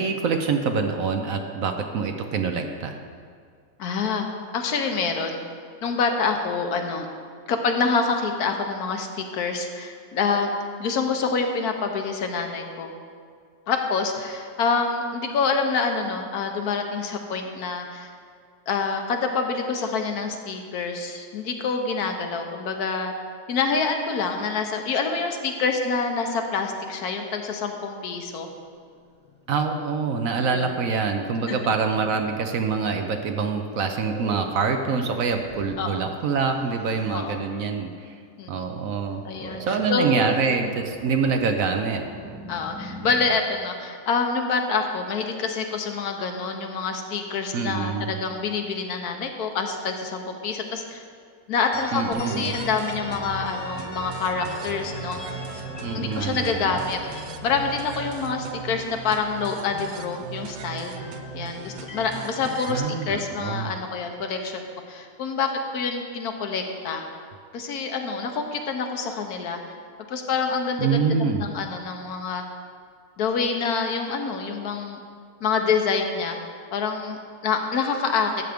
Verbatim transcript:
May koleksyon ka ba noon at bakit mo ito kinolekta? Ah, actually meron. Nung bata ako ano, kapag nakakakita ako ng mga stickers, ah, gustong-gusto ko yung pinapabili sa nanay ko. Tapos, um, hindi ko alam na ano 'no, ah, dumarating sa point na, ah, kada pabili ko sa kanya ng stickers, hindi ko ginagalaw. Kumbaga, hinahayaan ko lang na nasa yung alam mo yung stickers na nasa plastic siya, yung tagsa-sampung piso? Ah, oo, naalala ko 'yan. Kumbaga parang marami kasing mga iba't ibang klaseng mga cartoons o kaya bul Oo, bulaklak, 'di ba, yung mga oo, gano'n 'yan. mm, Oo. ayun. So, ano So nangyari ta's hindi mo nagagamit? Oo. Bale eto 'no, um, nung bata ako mahilig kasi ako sa mga gano'n, yung mga stickers na Mm, talagang binibili ng nanay ko kas tagsa-sampung piso ta's na-attract ako kasi ang mm, dami niyang mga ano, mga characters 'no. Hindi ko siya mm. nagagamit. Marami din ako yung mga stickers na parang no ah, libro yung style, 'yan gusto mara basta puro Ah, stickers mga oo. ano ko 'yan, collection ko. Kung bakit ko yun kinokolekta, kasi ano naku-cute-an ako sa kanila. Tapos parang ang ganda-ganda lang ng Hmm, ano, ng mga the way na yung ano, yung bang mga design niya parang na nakakaakit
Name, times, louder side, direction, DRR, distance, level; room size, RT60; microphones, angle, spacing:
voice 1, 0.0-3.0 29.5-38.1 38.5-39.2 39.7-42.0 47.5-48.1 51.9-52.5 55.8-56.7 62.7-63.7 70.8-71.5, right 5 dB, 65° right, 5 dB, 1.0 m, -25 dB
voice 2, 3.8-4.3 4.5-5.4 5.8-7.1 7.5-12.9 13.7-18.1 18.7-23.1 23.5-28.5 30.5-30.7 31.6-31.7 35.8-36.1 37.1-37.4 38.4-38.7 39.2-40.2 42.5-51.0 51.5-55.2 55.9-60.9 61.3-67.0 67.5-69.6 70.1-72.4 73.2-75.0 75.4-76.4 76.7-78.3, left 5 dB, 70° left, 4 dB, 1.3 m, -27 dB
Growling, 28.5-34.6 35.1-37.4 38.8-43.3, equal, 5° left, 1.1 m, -43 dB
sound 1, 51.7-60.5 60.7-64.9, left 3 dB, 30° left, 0.7 m, -40 dB
sound 2, 52.1-62.8, right 8 dB, 85° right, 0.5 m, -38 dB
12.5 x 7.7 x 3.5 m, 2.1 s
omnidirectional pair, 1.7 m